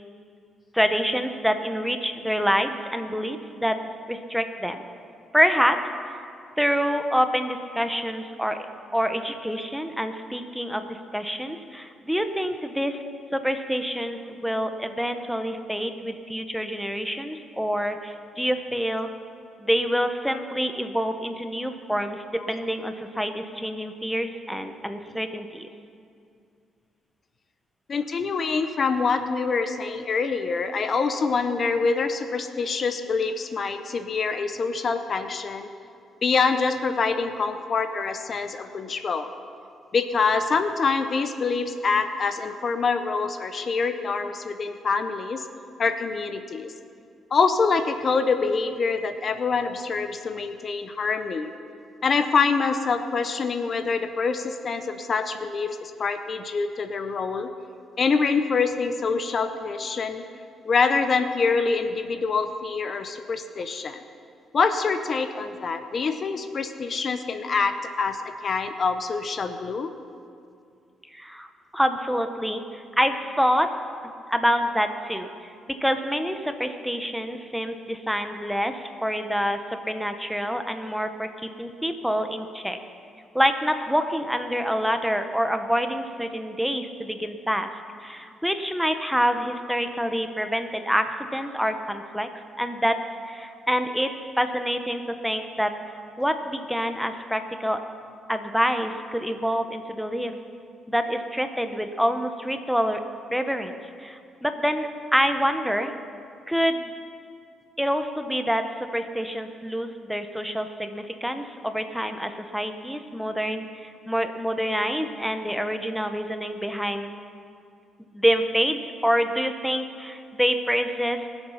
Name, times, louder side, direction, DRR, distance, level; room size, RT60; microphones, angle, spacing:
voice 1, 0.7-3.8 4.1-4.8 5.3-5.8 6.1-6.2 6.6-8.6 8.9-13.0 13.3-19.1 19.6-25.7 71.1-73.7 74.3-75.3 75.7-79.6 79.9-82.8 83.3-87.7 88.0-92.3 92.6-93.0 93.2-94.1 94.4-95.7 96.2-97.8 98.3-100.3 100.9-103.0 103.3-105.9 106.5-106.9 107.8-117.1 118.0-121.3, equal, ahead, 7 dB, 1.0 m, -26 dB
voice 2, 27.9-35.7 36.2-39.3 39.9-45.4 45.8-46.7 47.3-51.5 52.0-57.5 58.0-60.2 60.6-64.0 64.5-69.9, left 4 dB, 45° left, 9 dB, 0.8 m, -25 dB
22.5 x 8.0 x 5.7 m, 2.4 s
cardioid pair, 90°, 0 cm